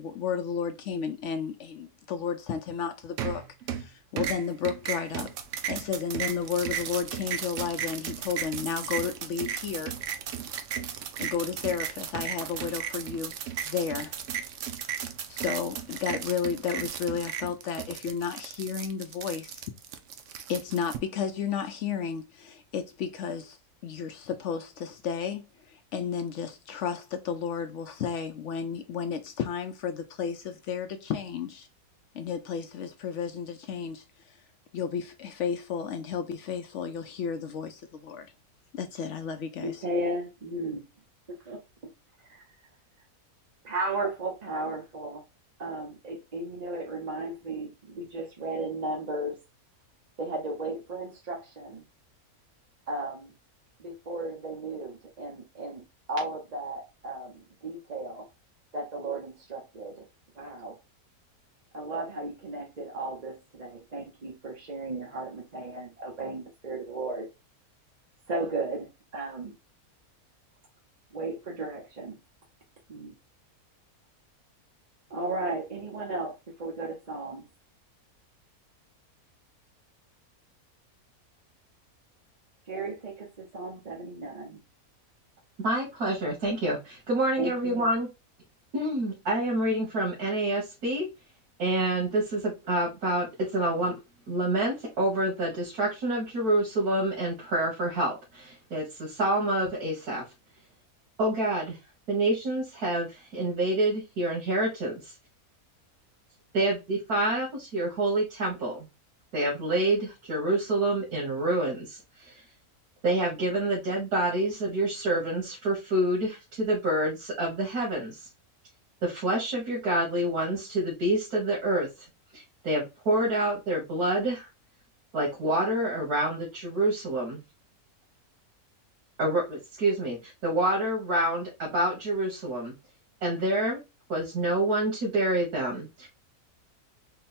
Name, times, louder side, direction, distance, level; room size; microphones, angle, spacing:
voice 1, 0.0-3.4 3.7-5.3 5.7-9.9 11.2-13.3 13.6-14.1 15.3-19.7 20.5-23.6 23.8-31.7 32.1-34.0 34.7-38.3 38.7-39.8, left 7 dB, 65° left, 0.8 m, -32 dB
sound 1, 3.2-3.9 4.2-21.0, right 9 dB, 70° right, 0.9 m, -35 dB
voice 2, 39.6-40.8 41.4-41.6 42.3-42.5 43.6-45.2 45.6-49.4 50.2-51.8 52.9-53.3 53.8-55.8 56.1-58.3 58.7-60.1 60.3-60.8 61.7-67.3 68.3-68.9 69.1-69.5 71.1-72.2 72.9-73.1 75.1-77.5 82.7-84.6 87.4-87.8, right 2 dB, 40° right, 0.7 m, -35 dB
voice 3, 85.6-88.1 88.7-91.0 91.6-93.9 94.3-100.2 101.2-101.8 102.1-105.1 106.5-108.9 109.3-112.3 113.0-118.3 119.0-122.1 122.3-124.5 125.1-127.4 129.2-132.7 133.2-133.8 134.1-136.1, right 1 dB, 85° right, 1.7 m, -27 dB
3.8 x 2.2 x 4.0 m
omnidirectional pair, 1.6 m